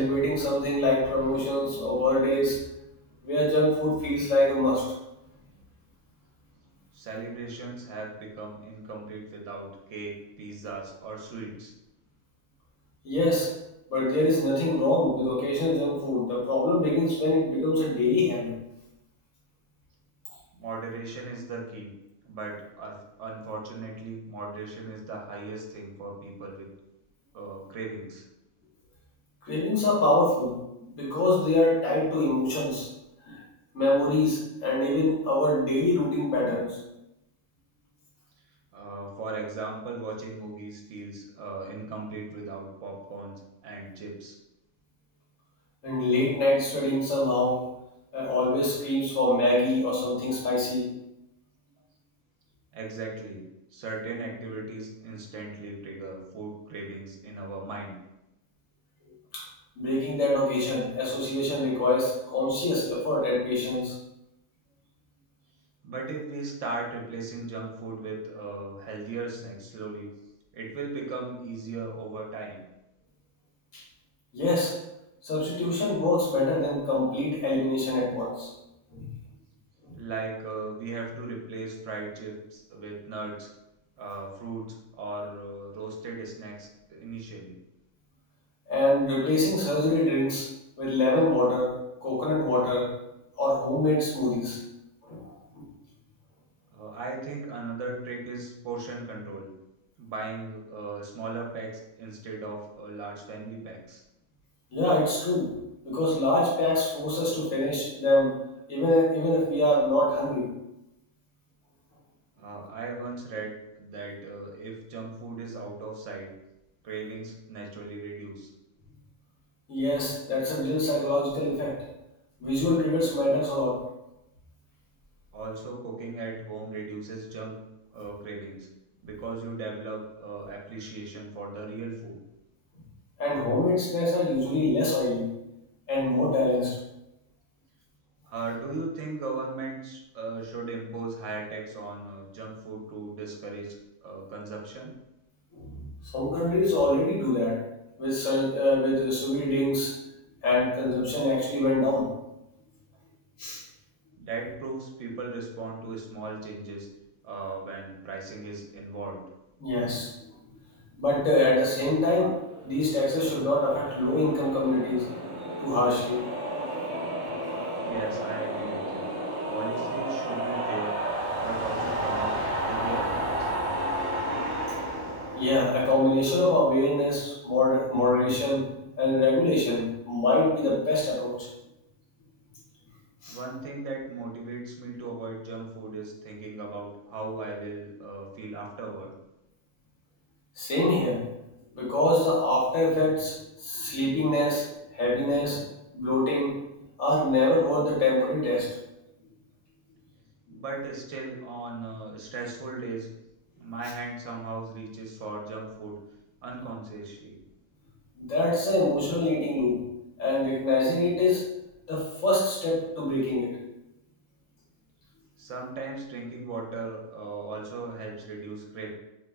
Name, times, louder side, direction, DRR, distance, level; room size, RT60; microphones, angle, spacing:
voice 1, 0.0-2.6 3.2-4.9 13.0-13.5 13.9-18.5 29.5-30.6 30.9-32.9 33.3-33.4 33.7-36.8 45.8-47.6 48.1-50.9 59.3-59.5 59.8-64.0 73.7-73.8 74.3-74.7 75.2-78.5 78.9-79.1 88.7-90.5 90.8-91.8 92.0-92.9 93.4-94.6 95.1-95.3 104.7-105.5 105.8-108.3 108.7-110.5 119.7-121.8 122.4-123.8 133.2-135.3 135.9-136.8 145.5-147.6 148.0-150.0 150.4-152.1 153.4-153.6 159.6-160.1 161.0-162.3 162.6-165.1 165.6-166.2 175.3-178.6 179.0-181.5 183.2-183.4 190.6-191.2 191.7-194.7 194.9-195.7 195.9-196.6 197.0-198.7 208.2-209.8 210.2-211.4 211.9-213.6, left 1 dB, 70° left, -4 dB, 1.3 m, -25 dB
voice 2, 6.9-11.7 20.6-21.9 22.2-26.7 27.3-28.2 38.7-44.4 52.7-53.4 53.7-57.9 65.8-70.1 70.5-72.6 80.0-83.5 84.0-87.6 96.7-99.5 100.0-104.0 112.4-116.3 116.8-118.5 125.3-127.5 127.9-128.7 129.0-132.2 138.3-143.7 144.0-144.9 154.2-156.9 157.2-159.2 167.8-169.1 169.5-171.0 171.4-173.5 183.3-189.2 200.5-203.1 203.6-206.0 206.4-207.4 215.4-218.9, right 3 dB, 65° right, 0 dB, 0.9 m, -37 dB
sound 1, 162.4-176.7, right 1 dB, 45° left, 1.0 m, -32 dB
2.9 x 2.1 x 3.3 m, 0.88 s
omnidirectional pair, 1.4 m